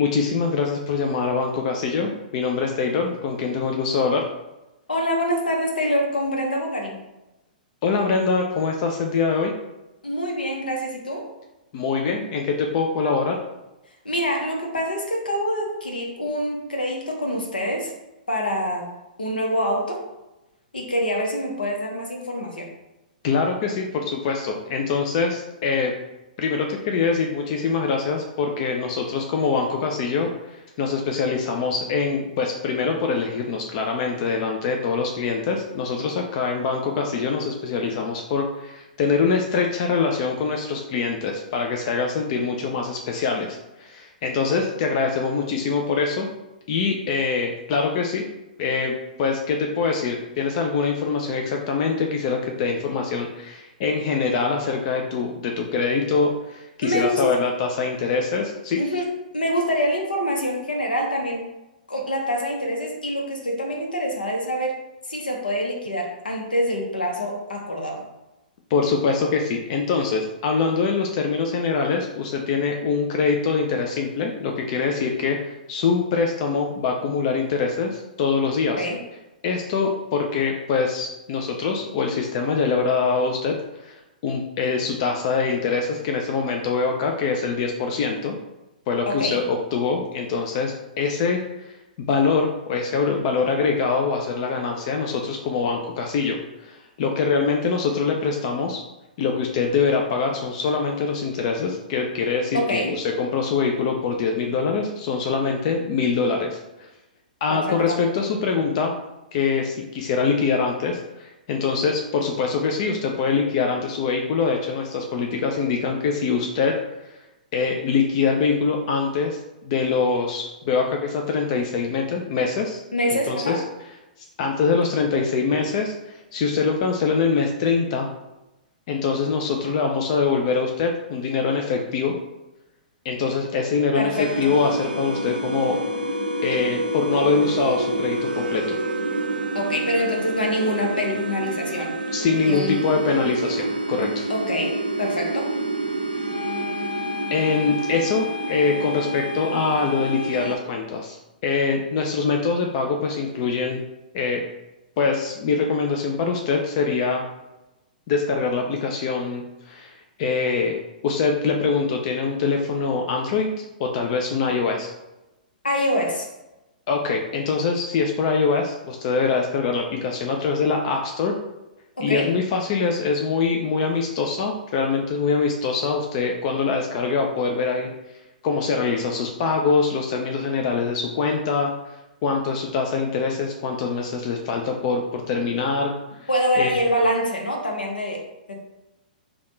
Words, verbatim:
Muchísimas gracias por llamar a Banco Casillo. Mi nombre es Taylor, con quien tengo el gusto de hablar. Hola, buenas tardes, Taylor. Con Brenda Bogari. Hola Brenda, ¿cómo estás el día de hoy? Muy bien, gracias. ¿Y tú? Muy bien, ¿en qué te puedo colaborar? Mira, lo que pasa es que acabo de adquirir un crédito con ustedes para un nuevo auto y quería ver si me puedes dar más información. Claro que sí, por supuesto. Entonces, eh, primero te quería decir muchísimas gracias porque nosotros como Banco Casillo nos especializamos en, pues primero por elegirnos claramente delante de todos los clientes. Nosotros acá en Banco Casillo nos especializamos por tener una estrecha relación con nuestros clientes para que se hagan sentir mucho más especiales. Entonces, te agradecemos muchísimo por eso y eh, claro que sí. Eh, pues, ¿qué te puedo decir? ¿Tienes alguna información exactamente? Quisiera que te dé información en general acerca de tu, de tu crédito. Me Quisiera saber gus- la tasa de intereses. Sí, Ujú. Me gustaría la información general también, con la tasa de intereses y lo que estoy también interesada es saber si se puede liquidar antes del plazo acordado. por supuesto que sí. Entonces, hablando de los términos generales, usted tiene un crédito de interés simple, lo que quiere decir que su préstamo va a acumular intereses todos los Ok. días. Esto porque, pues, nosotros o el sistema ya le habrá dado a usted un- eh, su tasa de intereses, que en este momento veo acá, que es el diez por ciento, fue lo que Ok. usted obtuvo. Entonces, ese valor o ese valor agregado va a ser la ganancia de nosotros como Banco Casillo. Lo que realmente nosotros le prestamos y lo que usted deberá pagar son solamente los intereses, que quiere decir Ok. que usted compró su vehículo por diez mil dólares, son solamente mil dólares. Ah, con Perfecto. respecto a su pregunta, que si quisiera liquidar antes, entonces, por supuesto que sí, usted puede liquidar antes su vehículo. De hecho, nuestras políticas indican que si usted eh, liquida el vehículo antes de los, veo acá que está treinta y seis mete- meses, Meses, entonces, ajá. antes de los treinta y seis meses, si usted lo cancela en el mes treinta, entonces nosotros le vamos a devolver a usted un dinero en efectivo. Entonces, ese dinero en Perfecto. efectivo va a ser para usted como eh, por no haber usado su crédito completo, Ok, pero entonces no hay ninguna penalización. sin ningún tipo de Mm, penalización, correcto. ok, perfecto. En eso, eh, con respecto a lo de liquidar las cuentas, eh, nuestros métodos de pago pues incluyen, eh, pues mi recomendación para usted sería descargar la aplicación. Eh, usted le pregunto, ¿tiene un teléfono Android o tal vez un iOS? iOS. Ok, entonces si es por iOS, usted deberá descargar la aplicación a través de la App Store Ok, y es muy fácil, es, es muy, muy amistosa, realmente es muy amistosa. Usted cuando la descargue va a poder ver ahí cómo se realizan sus pagos, los términos generales de su cuenta, cuánto es su tasa de intereses, cuántos meses les falta por, por terminar. puedo ver ahí el Eh, balance, ¿no? También de, de-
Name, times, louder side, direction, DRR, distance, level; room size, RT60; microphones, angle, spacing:
voice 1, 0.0-4.3 7.8-9.5 11.7-13.4 23.2-25.9 26.4-46.3 46.7-48.2 48.6-58.8 68.7-78.9 79.4-88.4 88.9-98.8 99.2-106.9 107.4-109.0 109.3-116.8 117.5-122.8 123.1-123.6 124.4-128.1 128.9-132.2 133.0-135.8 136.4-138.8 142.1-144.3 147.3-151.2 151.4-153.8 154.1-154.4 155.0-157.3 158.1-164.9 166.9-171.4 172.0-177.9 178.4-181.7 182.2-186.0 186.2-186.3 186.6-186.8, left 5 dB, 45° left, 2 dB, 0.4 m, -24 dB
voice 2, 4.9-7.0 10.0-11.3 14.0-17.9 18.3-18.9 19.2-20.0 20.7-22.7 56.8-57.2 58.8-61.5 61.9-64.8 65.1-68.0 78.8-79.0 89.1-89.4 102.5-102.9 107.5-108.0 122.9-123.6 133.9-134.5 139.5-141.9 142.4-142.7 144.3-145.5 165.6-166.3 172.0-172.3 186.3-188.6, equal, 80° left, 1 dB, 0.9 m, -25 dB
sound 1, 134.1-150.6, right 1 dB, 90° right, 0.5 m, -27 dB
3.5 x 2.3 x 3.7 m, 0.97 s
figure-of-eight pair, 115°, 5 cm